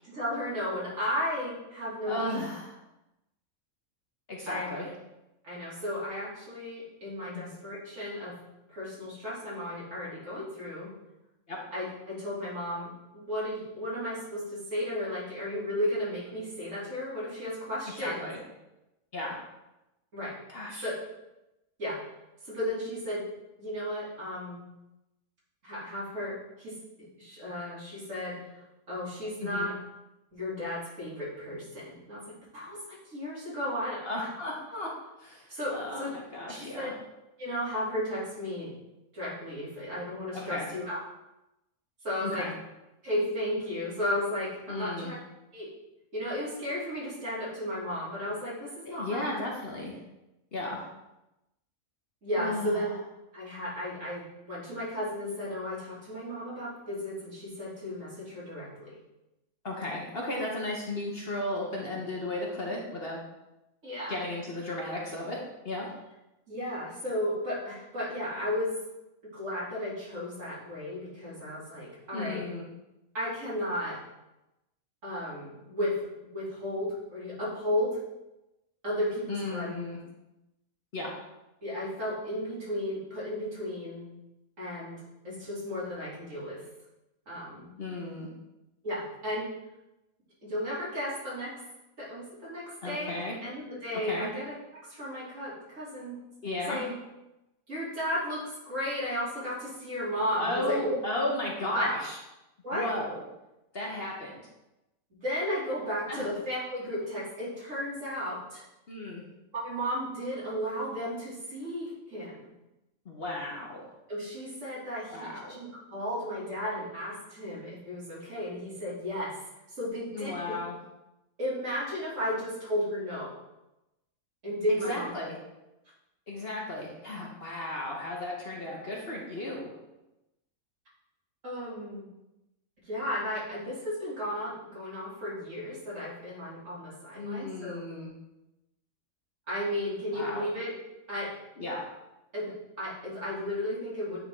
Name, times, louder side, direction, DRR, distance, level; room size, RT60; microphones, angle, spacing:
voice 1, 0.1-2.4 4.5-4.8 5.4-8.4 8.7-10.9 11.7-18.3 20.1-20.4 20.8-21.0 21.8-22.0 22.4-23.2 23.6-24.6 25.6-28.6 28.9-29.7 30.3-34.3 35.5-36.1 36.5-36.9 37.4-38.7 39.1-41.0 42.0-42.5 43.0-45.2 45.5-45.7 46.1-49.3 52.2-52.9 53.3-59.0 63.8-64.2 66.5-68.8 69.3-72.5 73.1-74.0 75.0-76.0 76.3-78.0 78.8-79.7 81.6-84.1 84.6-86.6 87.3-87.7 88.8-89.5 90.4-91.5 92.0-94.5 94.8-96.2 96.7-97.0 97.7-101.0 101.7-101.9 102.6-102.9 105.2-108.6 109.6-112.5 114.1-115.3 115.6-119.4 119.8-120.6 121.4-123.3 124.4-125.1 128.9-129.0 131.4-132.1 132.8-137.9 139.5-140.8 141.1-141.3 142.3-144.2, left 1 dB, 60° right, -8 dB, 2.8 m, -34 dB
voice 2, 2.1-2.7 4.3-4.9 7.3-7.5 11.5-11.6 18.0-18.4 19.1-19.4 20.5-20.9 29.4-29.7 34.0-34.9 35.2-36.9 40.3-40.7 42.2-42.5 44.7-45.1 48.9-50.0 50.5-50.9 52.4-52.9 59.6-63.2 64.1-65.4 65.6-65.9 72.1-72.7 79.3-80.0 80.9-81.1 87.8-88.3 92.8-93.3 94.1-94.3 96.4-96.8 100.4-102.2 102.7-103.1 103.7-104.4 106.1-106.3 108.9-109.2 113.0-113.8 115.1-115.6 120.1-120.8 124.9-125.3 126.3-129.7 137.2-138.1 140.1-140.4 141.6-141.8, left 2 dB, 45° left, -2 dB, 1.1 m, -35 dB
9.0 x 3.6 x 3.7 m, 0.95 s
omnidirectional pair, 1.5 m